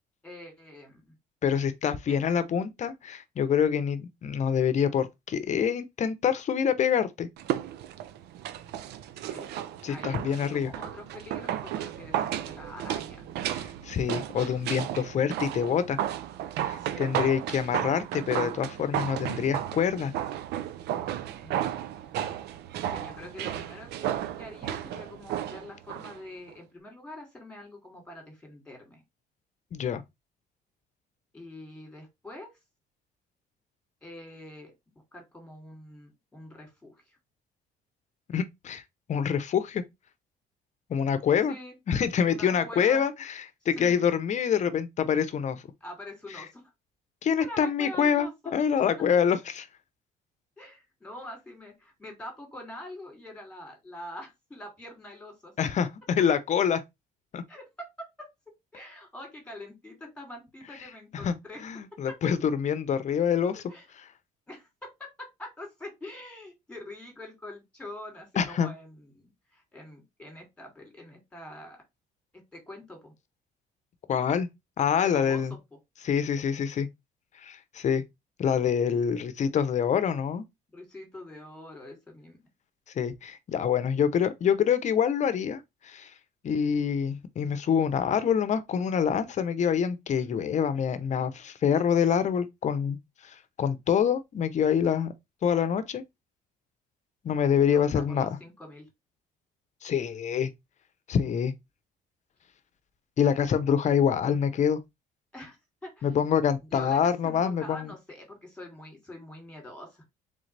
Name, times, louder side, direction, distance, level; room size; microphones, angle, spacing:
voice 1, 0.2-1.1 2.1-2.2 9.1-9.5 9.9-13.4 16.8-17.9 21.4-21.8 22.9-29.0 31.3-32.6 34.0-34.7 35.1-37.0 41.5-41.8 42.2-43.1 43.8-44.0 45.8-46.7 47.4-48.5 50.6-55.7 57.5-58.3 58.7-61.6 62.1-62.2 63.4-63.9 64.5-71.8 72.5-73.1 75.0-75.4 80.7-82.4 97.7-98.9 105.3-105.6 105.8-106.1 106.6-110.0, left 1 dB, 5° left, 2.5 m, -45 dB
voice 2, 1.4-7.3 9.8-10.7 13.5-16.0 16.6-20.1 29.7-30.0 38.3-38.8 39.1-39.8 40.9-41.6 41.9-45.6 47.2-49.6 55.6-56.8 57.3-57.4 61.1-61.4 61.6-63.6 68.4-68.7 74.1-74.5 74.8-75.6 76.0-76.9 77.4-78.0 78.4-80.4 83.0-86.1 86.4-93.0 93.2-95.1 95.4-96.0 97.2-98.3 99.8-100.5 101.1-101.5 103.2-104.8 106.0-107.9, left 7 dB, 45° left, 0.7 m, -26 dB
sound 1, 7.4-26.2 26.5-26.6, right 11 dB, 75° right, 0.5 m, -33 dB
3.8 x 3.7 x 3.3 m
cardioid pair, 110°, 17 cm